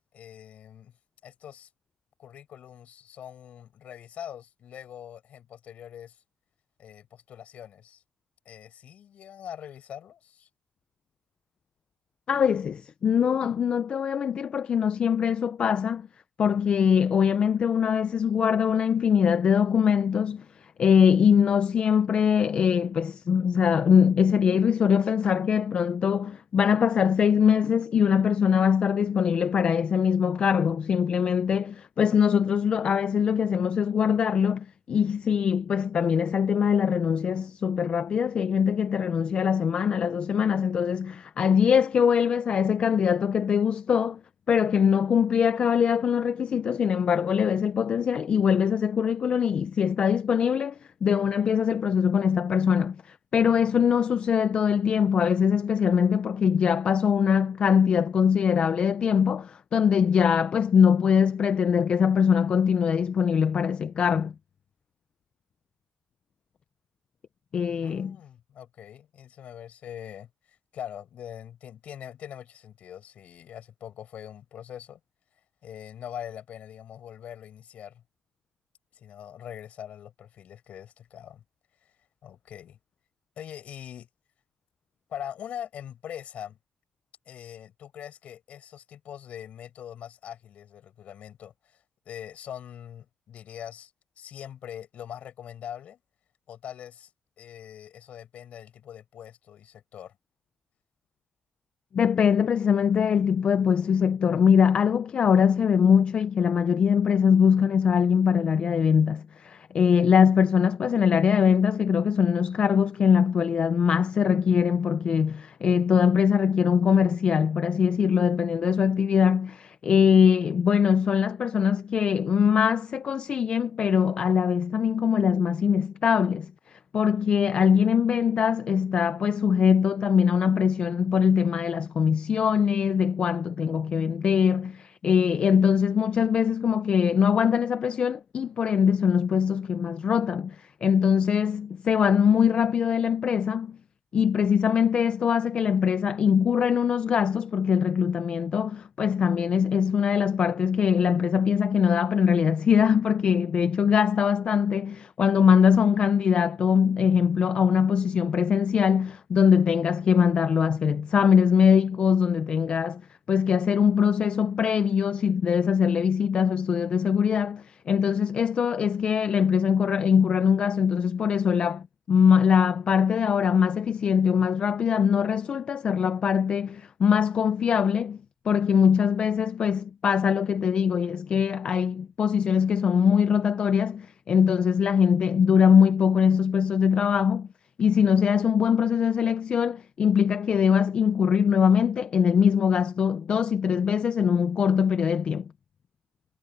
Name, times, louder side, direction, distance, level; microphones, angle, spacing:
voice 1, 0.1-0.9 1.2-1.7 2.2-6.2 6.8-8.0 8.5-10.5 67.8-75.0 75.6-78.0 78.9-81.4 82.2-82.8 83.4-84.1 85.1-86.6 87.3-96.0 96.5-97.1 97.4-100.1, left 10 dB, 65° left, 5.8 m, -42 dB
voice 2, 12.3-16.1 16.4-20.4 20.8-44.2 44.5-64.3 67.5-68.2 101.9-143.8 144.1-163.0 163.3-178.2 178.5-187.5 187.8-195.5, left 7 dB, 45° left, 0.5 m, -22 dB
cardioid pair, 135°, 3 cm